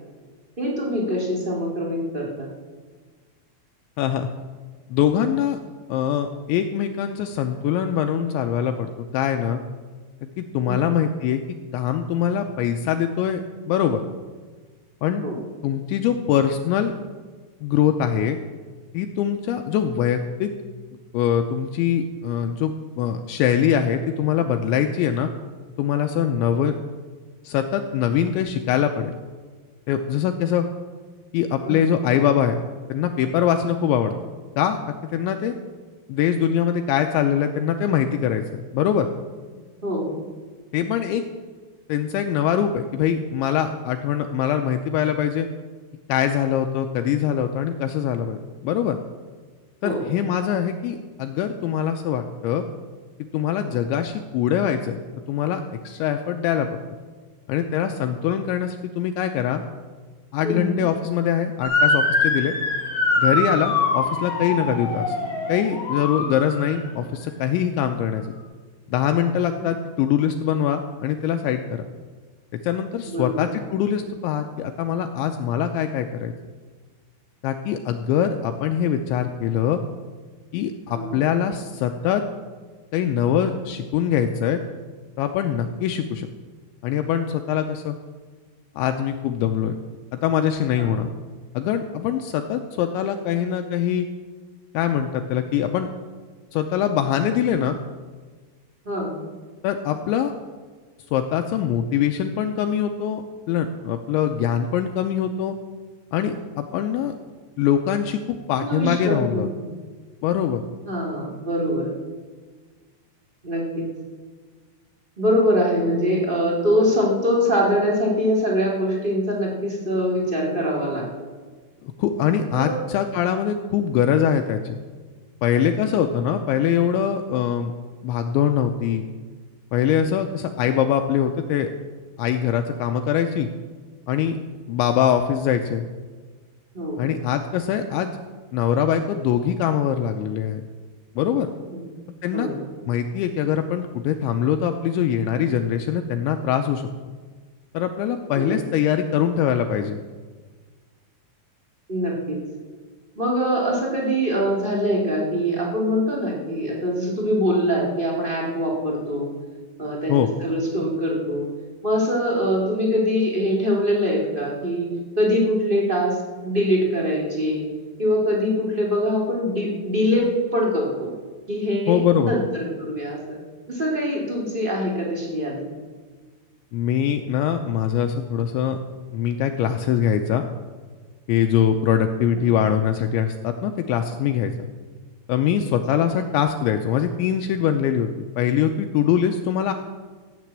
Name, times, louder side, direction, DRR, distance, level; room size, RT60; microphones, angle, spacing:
voice 1, 0.6-2.5 10.6-10.9 15.2-15.4 31.6-31.9 39.8-40.2 49.8-50.0 60.4-60.8 73.1-73.5 80.9-81.2 90.8-90.9 98.8-99.1 108.6-109.7 110.8-111.9 113.4-113.8 115.2-121.0 122.5-122.8 136.7-137.0 141.7-141.8 142.3-142.6 148.3-148.6 151.9-152.4 153.1-159.3 159.8-160.1 160.4-161.5 161.8-164.9 165.2-166.2 166.4-167.7 168.0-171.1 171.5-173.4 173.7-175.7 182.3-182.5, equal, 30° right, -2 dB, 1.0 m, -23 dB
voice 2, 4.0-4.3 4.9-5.6 5.9-9.6 10.2-11.4 11.7-13.4 13.7-14.0 15.0-15.2 15.6-16.9 17.6-18.4 18.9-20.5 21.1-25.3 25.8-26.8 27.4-29.1 29.9-30.7 31.3-32.6 32.9-34.2 34.6-34.8 35.1-35.5 36.1-39.1 40.7-41.2 41.9-45.5 46.1-49.0 49.8-52.6 53.3-56.7 57.5-59.6 60.3-62.5 63.2-65.2 65.5-68.3 68.9-71.9 72.5-76.3 77.4-79.8 80.5-82.2 82.9-84.6 85.2-86.3 86.8-88.0 88.8-89.8 90.2-91.1 91.5-94.1 94.7-95.9 96.5-97.8 99.6-100.3 101.1-105.6 106.1-107.1 107.6-108.2 108.5-109.5 110.2-110.6 121.8-124.8 125.4-127.7 128.0-129.1 129.7-131.7 132.2-133.5 134.1-134.4 134.7-135.9 137.0-138.1 138.5-140.6 141.2-141.5 142.2-142.5 142.9-146.8 147.7-150.0 160.1-160.3 171.9-172.3 176.7-178.8 179.1-180.5 181.3-184.5 185.3-189.7, left 9 dB, 80° left, 6 dB, 2.8 m, -23 dB
Motor vehicle (road) / Siren, 61.6-66.9, left 3 dB, 35° left, 2.1 m, -23 dB
15.5 x 8.6 x 7.5 m, 1.4 s
omnidirectional pair, 5.7 m